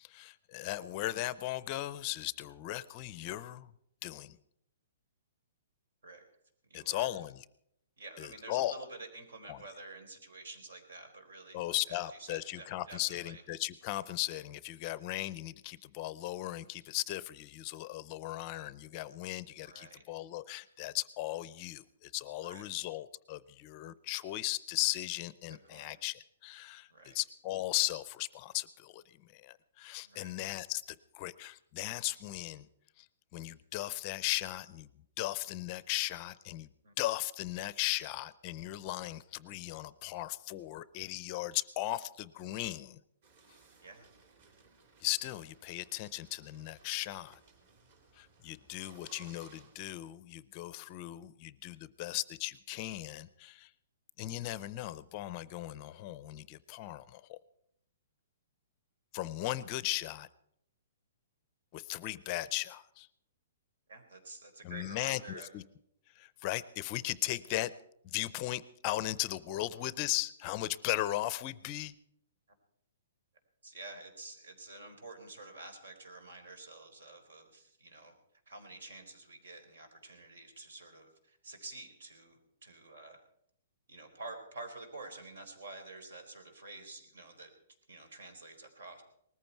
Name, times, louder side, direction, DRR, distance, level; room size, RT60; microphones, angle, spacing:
voice 1, 0.0-3.7 4.0-4.4 6.7-7.4 8.2-8.8 9.5-9.6 11.5-32.7 33.0-34.9 35.2-36.7 37.0-43.0 45.0-47.4 48.1-53.7 54.2-57.4 59.1-60.3 61.7-63.1 64.6-65.6 66.1-67.7 68.0-71.9, left 16 dB, 25° left, 18 dB, 0.5 m, -37 dB
voice 2, 6.6-7.1 8.0-13.4 19.6-20.0 22.4-22.6 25.5-26.0 26.9-27.2 30.0-30.4 36.8-36.9 43.8-44.1 63.9-65.5 73.6-78.1 78.5-83.2 83.9-87.5 87.9-89.0, right 3 dB, 80° right, 6 dB, 4.2 m, -49 dB
sound 1, 43.2-50.0, right 4 dB, 40° right, 2.8 m, -61 dB
19.5 x 14.5 x 4.6 m, 0.73 s
hypercardioid pair, 175°, 0 cm